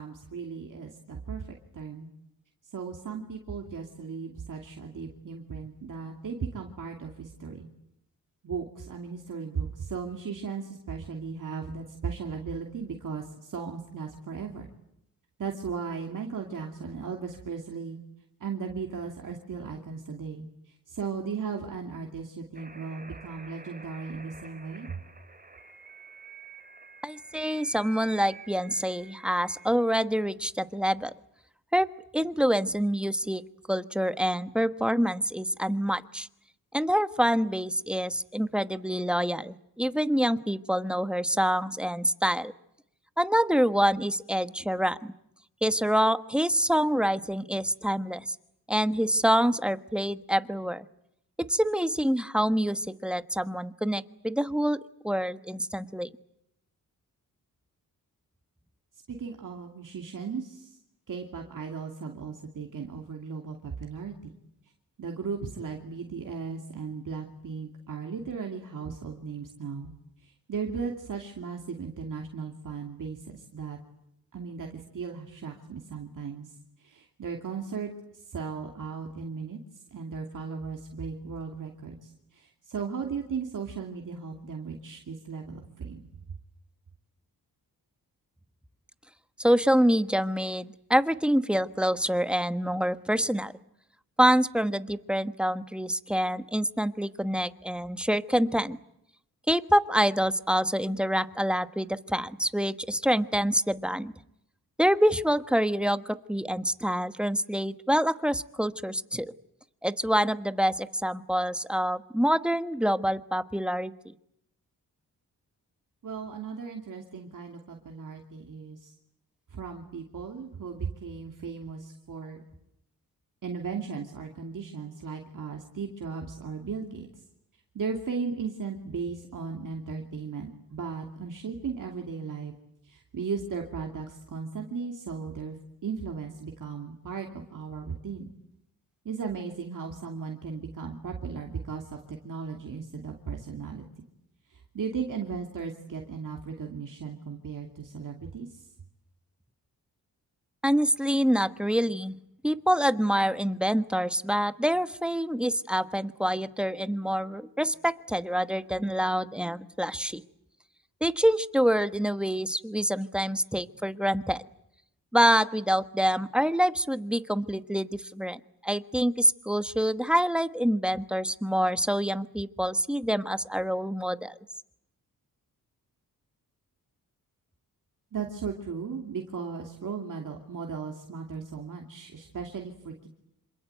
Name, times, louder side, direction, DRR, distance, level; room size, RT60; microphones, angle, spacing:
voice 1, 0.0-2.1 2.6-7.7 8.4-14.7 15.4-18.0 18.4-25.0 59.1-60.8 61.1-64.3 65.0-69.9 70.2-73.8 74.3-76.5 76.8-77.9 78.3-79.6 79.9-86.1 116.0-118.9 119.5-122.4 123.4-127.1 127.7-132.5 132.8-138.3 139.0-144.1 144.5-148.6 178.1-183.1, right 5 dB, 60° right, 1 dB, 2.7 m, -36 dB
sound 1, 22.5-29.7, right 4 dB, 25° right, 2.6 m, -49 dB
voice 2, 27.0-31.1 31.7-33.4 33.7-36.3 36.7-42.5 43.2-45.1 45.6-48.4 48.7-50.8 51.4-56.1 89.4-93.5 94.2-98.8 99.5-104.1 104.8-109.3 109.8-113.9 150.6-152.1 152.4-160.2 161.0-164.4 165.1-174.3, equal, 5° right, 11 dB, 1.2 m, -26 dB
27.0 x 26.5 x 8.0 m, 0.80 s
cardioid pair, 80°, 36 cm